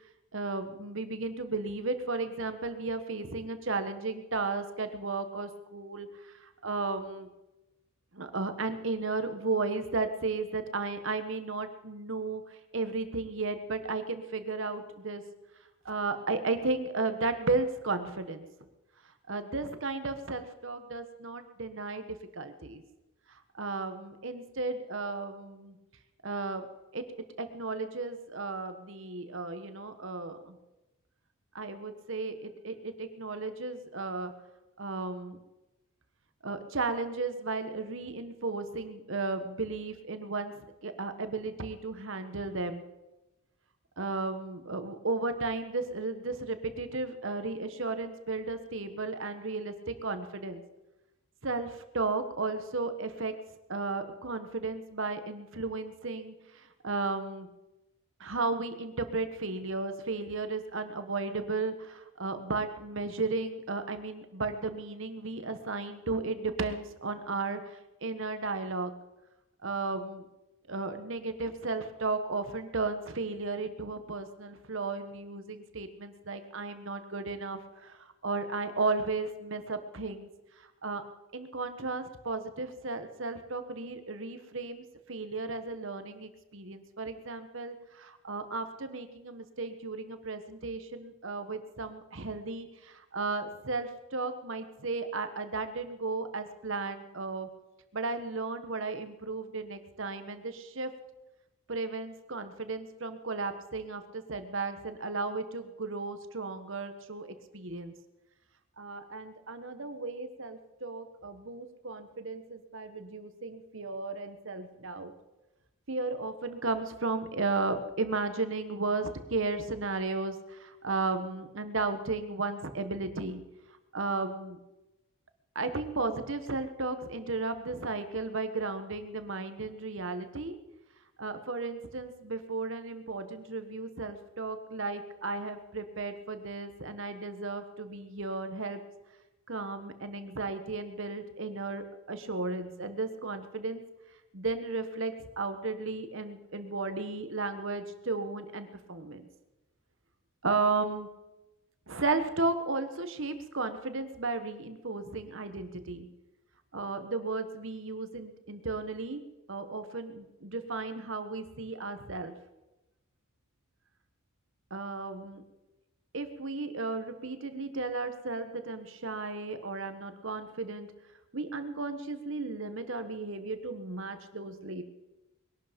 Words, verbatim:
uh, we begin to believe it. For example, we are facing a challenging task at work or school. Um, uh, an inner voice that says that I, I may not know everything yet, but I can figure out this. Uh, I, I think uh, that builds confidence. Uh, this kind of self talk does not deny difficulties. Um, instead, um, uh, it, it acknowledges uh, the, uh, you know, uh, I would say it, it, it acknowledges uh, um, uh, challenges while reinforcing uh, belief in one's uh, ability to handle them. Um, uh, over time, this this repetitive uh, reassurance build a stable and realistic confidence. Self-talk also affects uh, confidence by influencing um, how we interpret failures. Failure is unavoidable, uh, but measuring, uh, I mean, but the meaning we assign to it depends on our inner dialogue. Um, uh, Negative self-talk often turns failure into a personal flaw in using statements like "I am not good enough" or "I always mess up things." Uh, in contrast, positive self self-talk re- reframes failure as a learning experience. For example, uh, after making a mistake during a presentation uh, with some healthy uh, self-talk might say, I, I, that didn't go as planned, uh, but I learned what I improved in next time. And the shift prevents confidence from collapsing after setbacks and allow it to grow stronger through experience. Uh, and another way self-talk uh, boosts confidence is by reducing fear and self-doubt. Fear often comes from uh, imagining worst care scenarios um, and doubting one's ability. Um, I think positive self talks interrupt the cycle by grounding the mind in reality. Uh, for instance, before an important review, self talk like "I have prepared for this and I deserve to be here" helps calm an anxiety and build inner assurance. And this confidence then reflects outwardly in, in body, language, tone, and performance. Um, Self talk also shapes confidence by reinforcing identity. Uh, the words we use in, internally uh, often define how we see ourselves. Um, if we uh, repeatedly tell ourselves that I'm shy or I'm not confident, we unconsciously limit our behavior to match those labels.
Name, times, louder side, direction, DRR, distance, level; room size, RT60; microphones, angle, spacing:
voice 1, 0.3-6.1 6.6-7.3 8.1-12.4 12.7-15.2 15.8-18.5 19.3-22.8 23.6-25.8 26.2-26.7 26.9-27.0 27.4-30.6 31.5-34.3 34.8-35.4 36.4-40.5 40.8-42.8 44.0-50.6 51.4-53.3 53.7-56.3 56.8-57.5 58.2-67.7 68.0-68.9 69.6-70.2 70.7-78.0 78.2-80.3 80.8-81.0 81.3-97.5 97.9-100.9 101.7-107.9 108.8-115.1 115.9-123.4 123.9-124.6 125.5-130.6 131.2-138.8 139.5-143.8 144.3-149.3 150.4-151.1 151.9-156.1 156.7-159.2 159.5-162.3 164.7-165.4 166.1-170.9 171.3-174.8, right 3 dB, 60° right, 9 dB, 1.3 m, -34 dB
21.5 x 11.5 x 5.3 m, 1.0 s
head